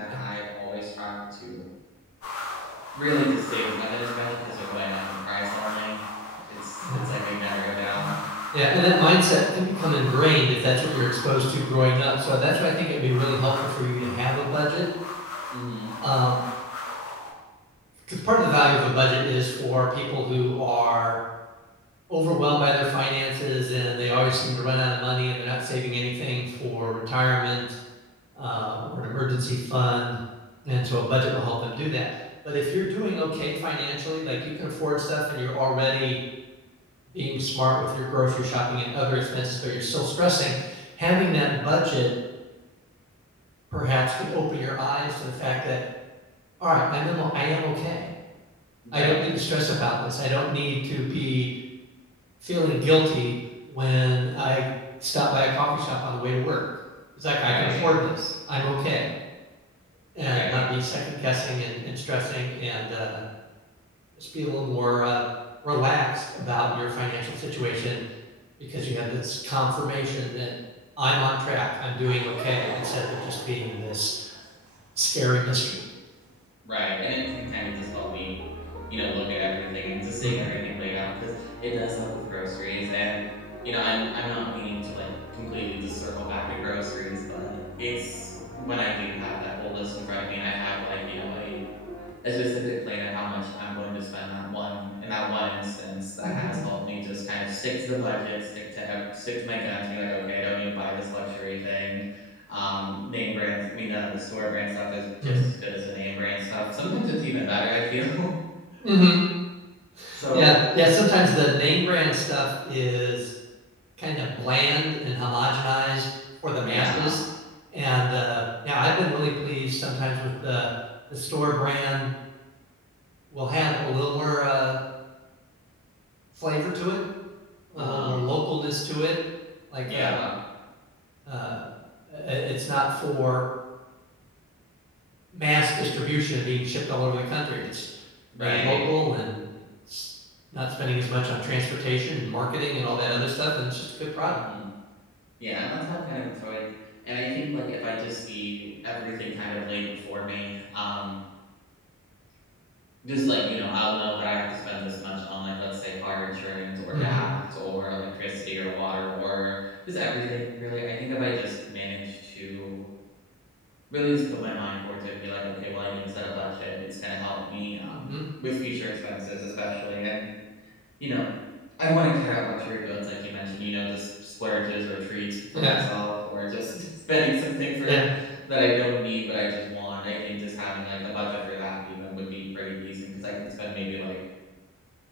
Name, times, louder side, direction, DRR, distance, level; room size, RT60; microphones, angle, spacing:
voice 1, 0.0-1.6 2.9-6.0 6.5-8.2 15.5-15.9 48.8-49.3 57.5-57.9 60.3-60.6 76.6-78.3 78.9-83.2 83.6-85.1 85.3-91.6 92.2-108.3 108.7-108.8 110.1-110.5 116.6-117.1 127.8-128.1 129.8-130.3 138.3-138.8 144.3-144.6 145.4-146.6 147.0-151.2 153.0-162.8 163.9-168.1 168.4-170.3 171.0-171.3 171.8-175.3 175.5-177.9 178.5-184.2, left 1 dB, 60° left, -7 dB, 1.0 m, -30 dB
sound 1, 2.2-17.3, left 2 dB, 90° left, 0.4 m, -36 dB
voice 2, 8.5-14.9 16.0-16.4 18.1-21.2 22.1-27.6 28.3-30.2 30.6-32.1 32.4-36.2 37.1-42.1 43.7-45.8 46.6-48.1 48.9-51.5 52.4-53.4 53.7-54.7 55.0-56.6 57.1-59.1 60.1-63.3 64.2-65.2 65.6-68.0 68.7-70.5 71.0-74.3 75.0-75.8 80.2-80.5 96.2-96.6 105.2-105.5 108.8-109.2 110.0-113.3 114.0-116.1 116.4-117.2 117.7-120.7 121.1-122.1 123.3-124.8 126.4-127.0 127.7-129.2 129.7-130.2 131.3-131.7 132.1-133.5 135.3-137.9 138.3-139.6 139.9-140.1 140.5-144.4 156.9-157.3 167.9-168.3 175.5-175.8 177.9-178.1, equal, 30° right, -5 dB, 0.7 m, -25 dB
Laughter / Crowd, 71.6-76.3, right 2 dB, 75° right, 0.4 m, -37 dB
sound 2, 77.1-92.1, equal, 30° left, 0.4 m, -39 dB
2.4 x 2.3 x 3.0 m, 1.2 s
head